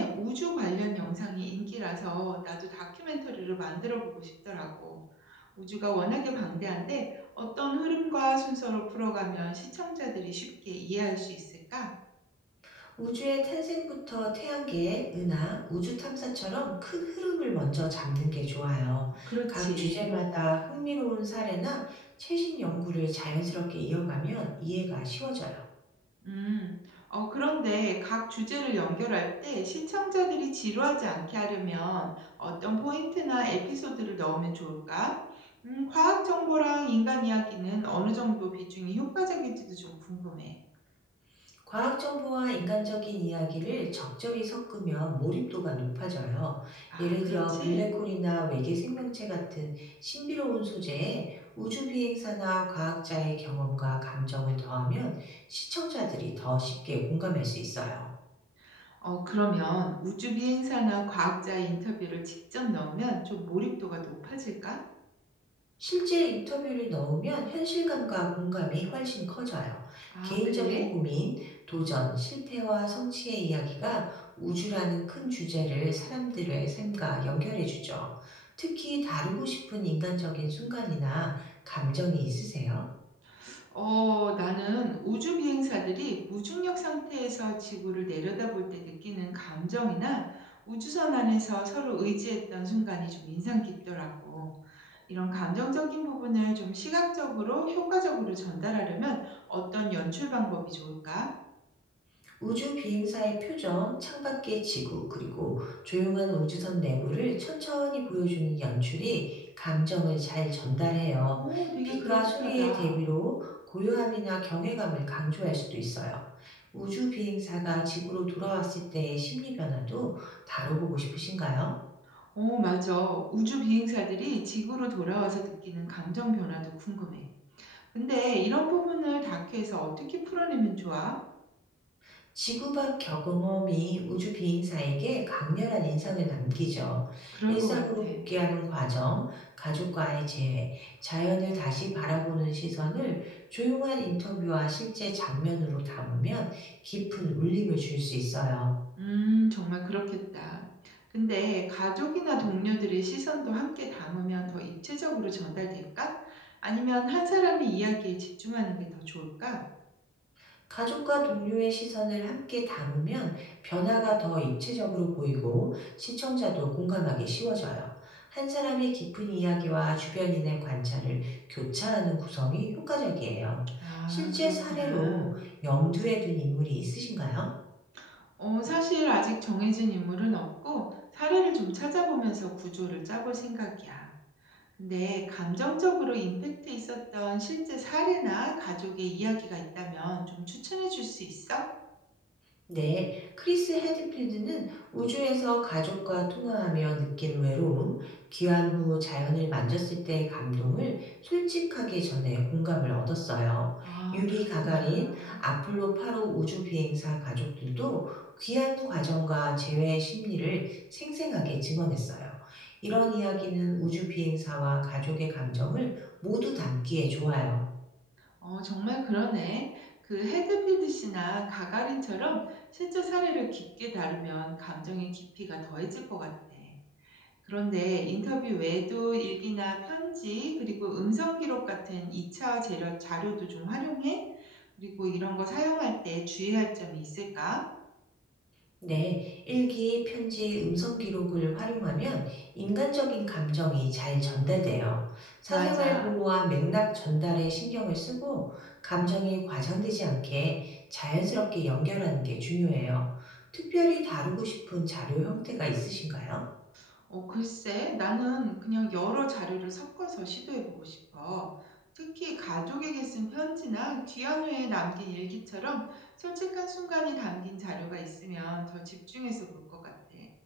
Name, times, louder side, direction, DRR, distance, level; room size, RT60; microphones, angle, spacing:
voice 1, 0.0-5.0 5.3-11.5 11.7-11.9 19.3-20.1 26.2-40.5 46.9-47.9 58.6-64.8 70.1-70.9 83.3-101.3 111.3-113.0 122.1-127.3 127.6-131.2 137.3-138.2 149.0-159.6 173.8-175.4 177.9-180.9 181.1-184.1 184.5-191.6 203.8-205.3 218.4-226.8 227.1-237.6 245.5-246.1 256.8-261.5 262.0-270.3, right 2 dB, 90° right, 2 dB, 0.5 m, -32 dB
voice 2, 12.6-25.6 41.7-58.1 65.8-82.8 102.4-121.7 132.0-148.7 160.4-177.5 192.7-217.7 238.8-256.4, equal, ahead, -6 dB, 0.7 m, -31 dB
2.3 x 2.0 x 2.7 m, 0.88 s
head